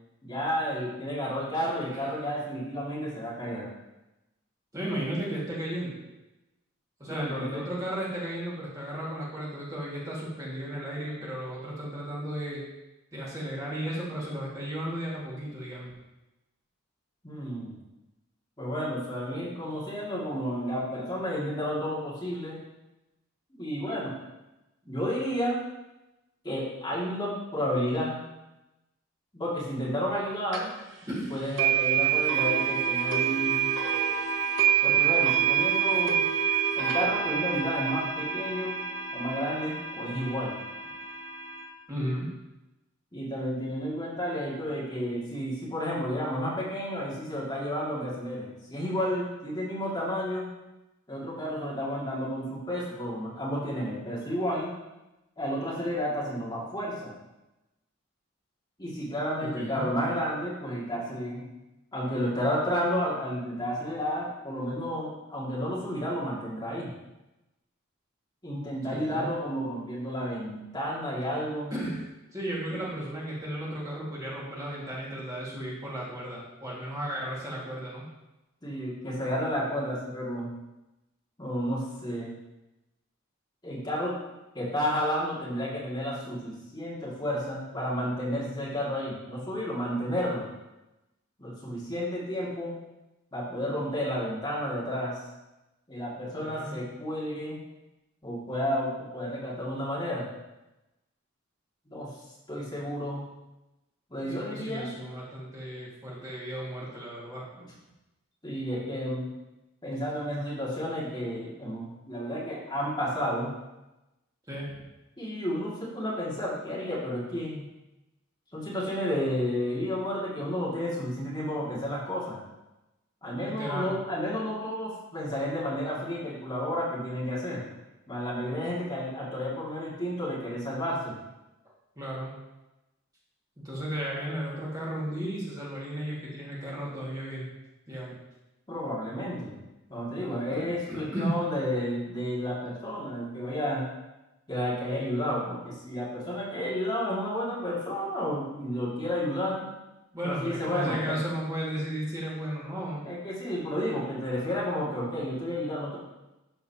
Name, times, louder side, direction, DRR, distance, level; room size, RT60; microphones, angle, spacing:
voice 1, 0.2-3.7 7.1-7.6 17.2-17.7 18.6-22.6 23.5-24.1 24.9-25.6 26.4-28.2 29.3-30.7 31.3-33.7 34.8-36.2 36.8-38.8 39.1-40.6 43.1-50.5 51.1-54.7 55.4-57.1 58.8-61.5 61.9-66.9 68.4-71.7 78.6-80.5 81.4-82.3 83.6-84.2 84.5-90.5 91.4-92.8 93.3-95.2 95.9-97.6 98.2-100.3 101.9-102.1 102.5-103.2 104.1-104.9 108.4-109.3 109.8-113.5 115.2-117.7 118.5-122.4 123.2-127.6 128.1-131.2 138.7-139.5 139.9-143.9 144.5-149.7 150.2-151.2 153.0-156.0, equal, 20° left, -6 dB, 2.2 m, -31 dB
voice 2, 4.7-6.0 7.0-12.7 13.1-15.9 31.2-31.3 41.9-42.3 59.4-59.8 68.8-69.3 71.7-72.0 72.3-78.1 96.4-96.8 104.2-107.7 114.5-114.8 123.4-124.0 132.0-132.3 133.6-137.5 137.9-138.2 140.5-141.4 150.1-153.1, equal, 15° right, -6 dB, 1.9 m, -34 dB
sound 1, 30.5-30.6 31.6-41.6, right 9 dB, 60° right, 1.4 m, -27 dB
12.5 x 6.7 x 2.9 m, 1.0 s
head